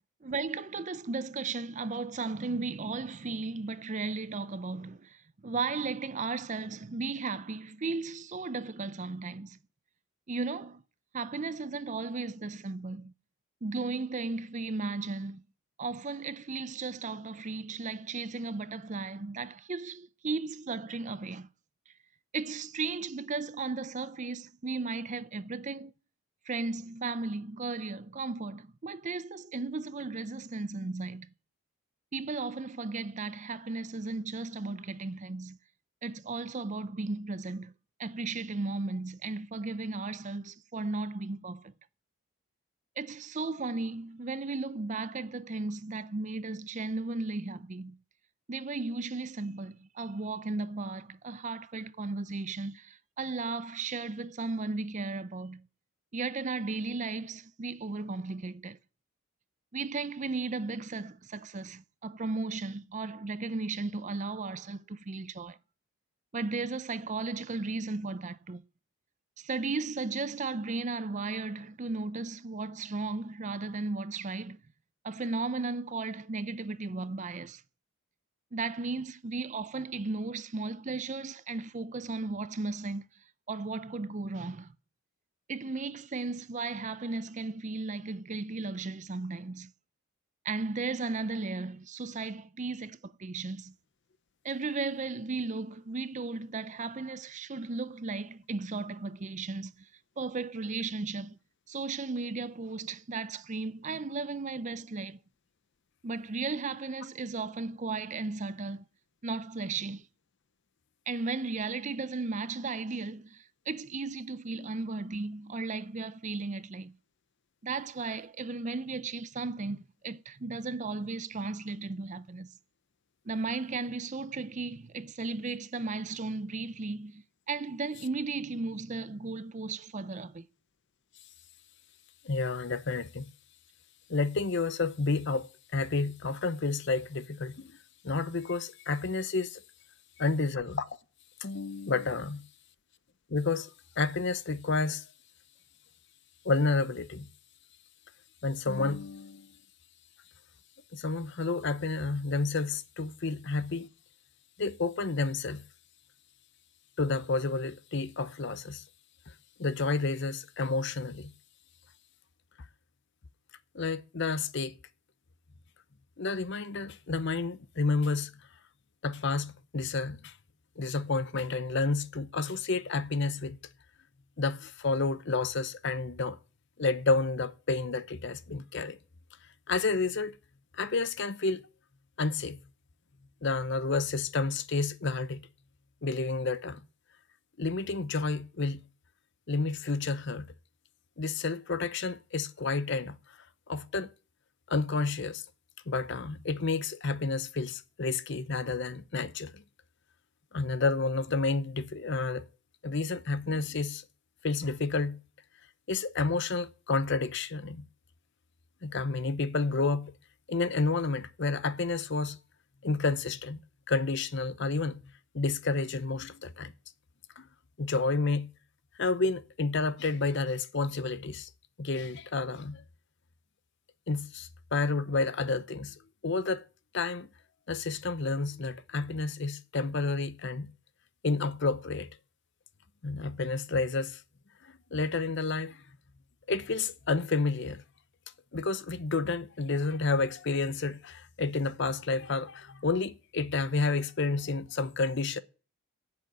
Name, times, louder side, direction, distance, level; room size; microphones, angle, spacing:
voice 1, 0.2-9.6 10.3-10.8 11.1-13.1 13.6-15.4 15.8-21.5 21.9-22.0 22.3-25.9 26.5-31.3 32.1-35.6 36.0-37.7 38.0-41.7 43.0-48.0 48.5-55.6 56.1-58.8 59.7-65.6 66.3-68.6 69.4-74.6 75.0-77.6 78.5-83.1 83.5-84.7 85.5-89.7 90.4-93.7 94.4-99.9 100.2-101.4 101.7-105.2 106.0-108.9 109.2-110.1 111.1-117.0 117.6-122.5 123.3-130.5, right 3 dB, 35° right, 0.5 m, -35 dB
voice 2, 132.2-133.3 134.1-137.7 138.0-139.6 140.2-140.9 141.4-142.5 143.3-143.7 144.0-145.1 146.4-147.3 148.4-149.5 150.9-153.9 154.6-155.6 157.0-158.8 159.6-161.3 163.7-164.8 166.2-168.3 169.0-170.3 170.8-173.6 174.4-176.4 176.8-179.0 179.7-180.3 180.8-181.6 182.2-182.6 183.4-185.5 186.0-186.8 187.6-188.8 189.5-190.5 191.2-193.2 193.7-194.1 194.7-195.4 195.9-199.6 200.5-202.5 202.8-204.0 204.4-205.2 205.9-207.9 208.8-210.1 210.5-212.4 212.8-213.6 213.9-215.1 215.3-216.7 217.4-217.5 217.8-218.5 219.0-221.5 221.8-222.8 224.1-226.0 226.2-226.6 226.9-227.3 227.7-230.7 231.2-232.1 233.0-234.2 234.6-235.8 236.5-237.8 238.5-245.4, left 3 dB, 55° left, 0.7 m, -30 dB
10.5 x 7.8 x 9.3 m
head